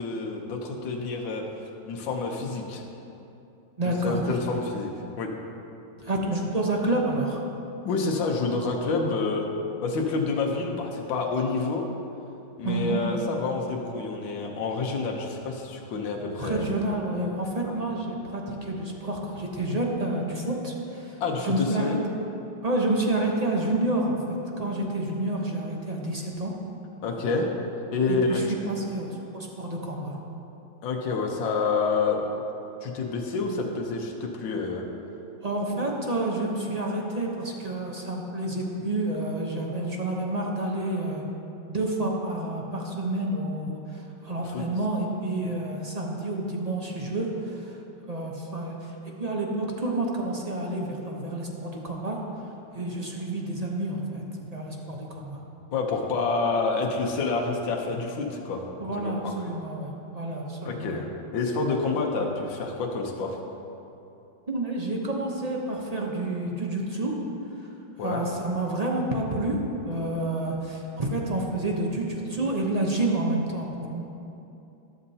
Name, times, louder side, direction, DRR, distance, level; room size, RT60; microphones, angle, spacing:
voice 1, 0.0-1.5 1.9-2.8 3.8-4.9 5.2-5.3 7.8-9.4 9.8-11.9 12.6-16.7 17.6-17.7 21.2-22.0 27.0-27.5 27.9-28.4 30.8-32.2 32.8-34.8 44.4-44.6 55.7-59.3 60.6-61.1 61.3-63.4 68.0-68.2, left 4 dB, 75° left, 0 dB, 1.7 m, -28 dB
voice 2, 3.8-4.2 6.0-7.4 12.6-13.0 16.4-22.0 22.6-26.5 28.1-30.2 35.4-41.2 41.7-47.8 48.1-48.9 49.2-52.2 52.7-54.2 54.5-55.4 58.8-61.0 61.5-61.7 64.5-67.2 67.6-67.7 68.0-69.6 69.8-74.0, right 1 dB, 45° right, -1 dB, 0.5 m, -29 dB
13.0 x 12.0 x 2.8 m, 2.8 s
omnidirectional pair, 2.1 m